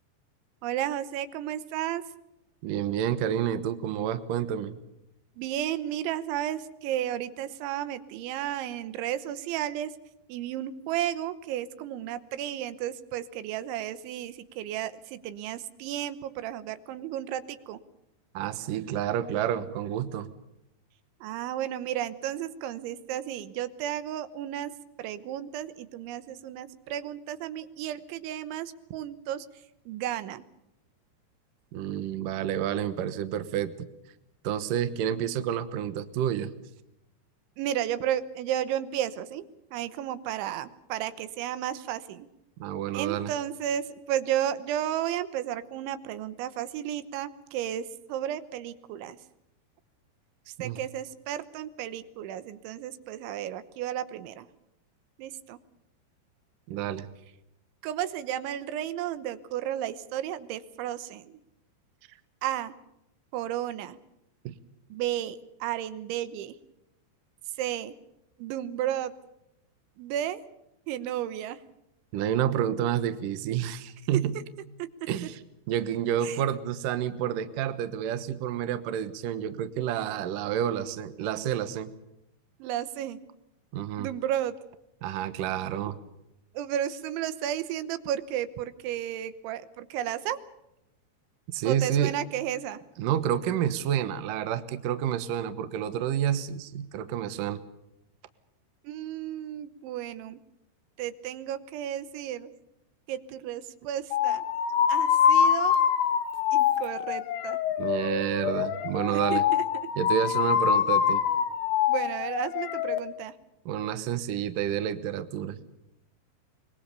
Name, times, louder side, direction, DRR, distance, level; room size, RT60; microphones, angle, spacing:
voice 1, 0.6-2.0 5.4-9.9 10.3-17.8 21.2-24.7 25.0-29.5 29.9-30.4 37.6-39.5 39.7-42.3 42.9-49.2 50.5-54.5 55.2-55.6 57.8-61.3 62.4-62.8 63.3-64.0 64.9-66.6 67.6-68.0 68.4-69.1 70.0-70.4 70.9-71.6 74.8-74.9 76.2-76.4 82.6-83.2 84.0-84.5 86.6-90.4 91.7-92.8 98.9-100.4 101.0-102.5 103.1-104.4 104.9-105.8 106.5-107.6 109.1-109.9 111.9-113.3, right 11 dB, 85° right, 13 dB, 3.4 m, -33 dB
voice 2, 2.6-4.8 18.3-20.3 31.7-33.9 34.4-36.5 42.6-43.3 50.6-50.8 56.7-57.1 64.4-64.5 72.1-74.3 75.1-75.4 75.7-81.9 83.7-84.1 85.0-86.0 91.5-92.1 93.0-97.6 107.8-109.4 110.0-111.2 113.7-115.6, right 10 dB, 65° right, 12 dB, 2.3 m, -29 dB
sound 1, 104.1-113.0, left 8 dB, 85° left, 3.9 m, -25 dB
24.5 x 21.5 x 6.9 m, 0.85 s
omnidirectional pair, 5.3 m